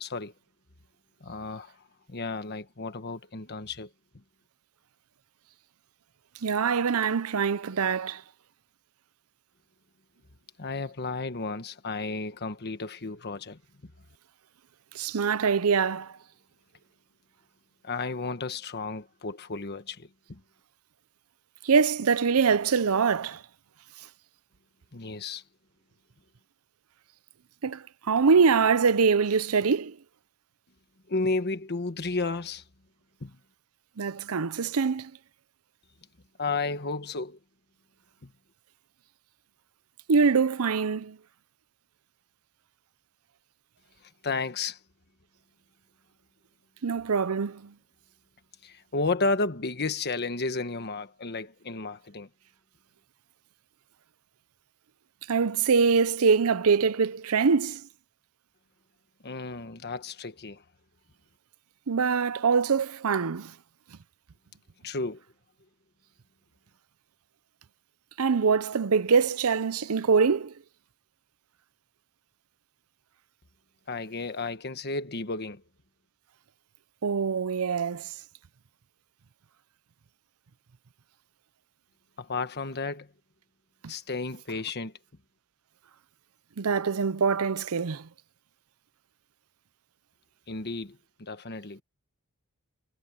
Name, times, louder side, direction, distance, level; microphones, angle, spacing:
voice 1, 0.0-0.3 1.2-4.2 10.6-13.9 17.8-20.4 24.9-25.4 31.1-32.6 33.2-33.4 36.4-37.4 38.2-38.3 44.0-44.8 48.6-52.3 59.2-60.6 64.8-65.2 73.9-75.6 82.2-83.1 83.9-84.9 90.5-91.8, left 3 dB, 50° left, 1.3 m, -33 dB
voice 2, 6.4-8.2 14.9-16.1 21.6-23.4 27.6-30.0 34.0-35.1 40.1-41.2 46.8-47.7 55.3-57.8 61.9-63.5 68.2-70.5 77.0-78.1 83.8-83.9 86.6-88.1, right 5 dB, 70° right, 0.6 m, -24 dB
head